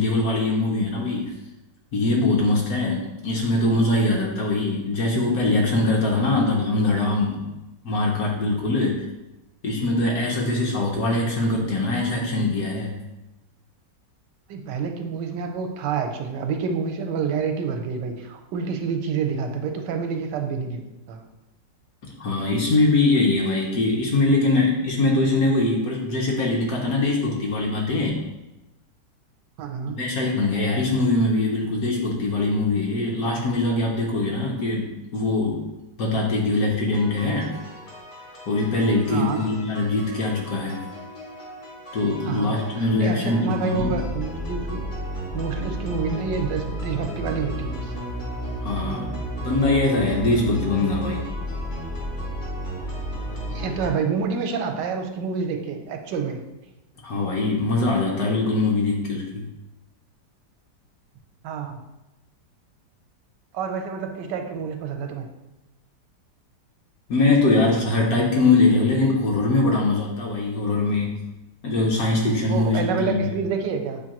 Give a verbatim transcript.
Level वाली ये movie है ना भाई, ये बहुत मस्त है। इसमें तो मज़ा ही आ जाता है भाई, जैसे वो पहले एक्शन करता था ना, धड़ाम धड़ाम मार काट बिल्कुल। इसमें तो ऐसा जैसे साउथ वाले एक्शन करते हैं ना, ऐसा एक्शन किया है। नहीं, पहले की मूवीज में यार वो था एक्चुअली में, अभी की मूवीज में वल्गैरिटी भर गई भाई, उल्टी सीधी चीजें दिखाते हैं भाई, तो फैमिली के साथ भी नहीं देखता। हाँ, इसमें भी यही है भाई कि इसमें, लेकिन इसमें तो इसने वही पर जैसे पहले दिखा था ना देशभक्ति वाली बातें, हाँ हाँ। वैसा ही बन गया यार इस मूवी में भी। ये बिल्कुल देशभक्ति वाली मूवी है ये। लास्ट में जाके आप देखोगे ना कि वो बताते कि एक्सीडेंट है, वो भी पहले की हाँ भारत जीत के आ चुका है, तो हाँ। लास्ट में जो नहीं, अक्षय एक्शन। कुमार भाई वो मोस्टली उसकी मूवी ना ये देश देशभक्ति वाली होती है बस। हाँ, बंदा ये है देशभक्त बंदा भाई। ये तो है भाई, मोटिवेशन आता है यार उसकी मूवीज देख के एक्चुअल में। हाँ भाई, मजा आ जाता है बिल्कुल मूवी देख के उसकी। हाँ। और वैसे मतलब किस टाइप की मूवीज पसंद है तुम्हें? मैं तो यार हर टाइप की मूवी देख रहा हूँ, लेकिन हॉरर में बड़ा मजा आता है भाई। हॉरर में जो साइंस फिक्शन वो मूवीज होती एनाबेला की है। सीरीज देखी है क्या?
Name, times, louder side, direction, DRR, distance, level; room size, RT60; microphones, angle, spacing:
voice 1, 0.0-1.3 1.9-7.5 7.8-9.0 9.6-13.0 22.2-28.2 30.0-35.6 36.0-37.5 38.5-40.8 41.9-44.0 48.6-49.1 49.4-51.3 57.0-59.5 67.1-71.3 71.6-73.3, left 2 dB, 65° left, -1 dB, 1.1 m, -22 dB
voice 2, 14.5-20.8 21.1-21.2 29.6-30.0 39.1-39.4 42.3-44.8 45.3-47.9 53.5-56.4 61.4-61.8 63.5-65.3 72.5-74.0, right 5 dB, 80° right, 5 dB, 1.2 m, -28 dB
sound 1, 36.9-53.9, equal, 50° left, 0.6 m, -33 dB
7.0 x 2.5 x 2.9 m, 1.0 s
omnidirectional pair, 1.9 m